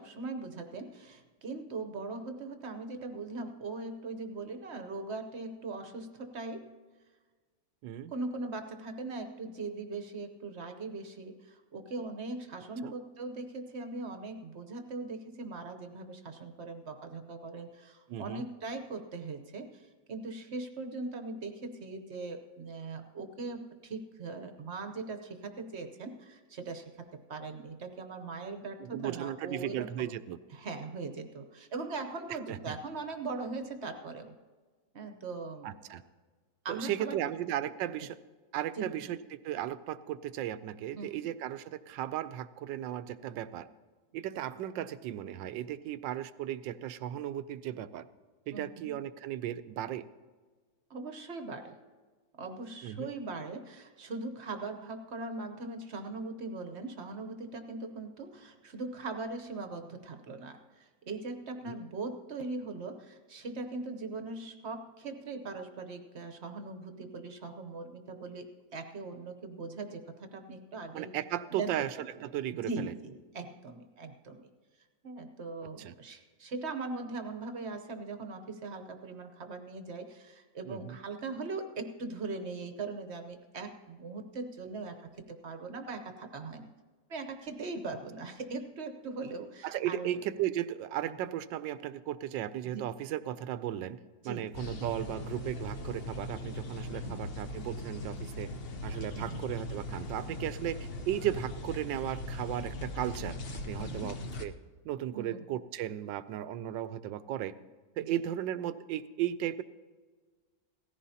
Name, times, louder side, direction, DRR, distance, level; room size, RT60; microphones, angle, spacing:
voice 1, 0.0-6.7 8.1-30.1 30.5-34.4 34.9-35.7 36.6-37.2 38.8-38.9 40.9-41.1 48.5-48.9 50.9-51.8 52.4-71.1 71.5-71.7 72.1-72.2 72.5-74.5 75.0-86.7 87.1-90.2 91.0-91.2 92.7-92.8 94.2-94.5 97.0-97.2 99.1-99.4 103.8-104.1 105.1-105.4 108.1-108.2, right 3 dB, 45° right, 7 dB, 0.9 m, -40 dB
voice 2, 18.1-18.4 28.8-30.4 32.5-32.8 35.6-36.0 36.7-38.2 38.5-39.2 39.4-43.7 44.1-48.1 48.5-50.0 52.8-53.1 61.7-61.8 70.9-72.9 75.8-75.9 80.7-81.0 89.6-94.0 94.2-98.5 98.8-103.4 103.7-104.5 104.8-107.5 108.0-109.6, right 12 dB, 85° right, 14 dB, 1.3 m, -35 dB
sound 1, 94.5-104.4, left 2 dB, 55° left, 0.7 m, -40 dB
17.5 x 14.5 x 2.8 m, 1.4 s
omnidirectional pair, 2.0 m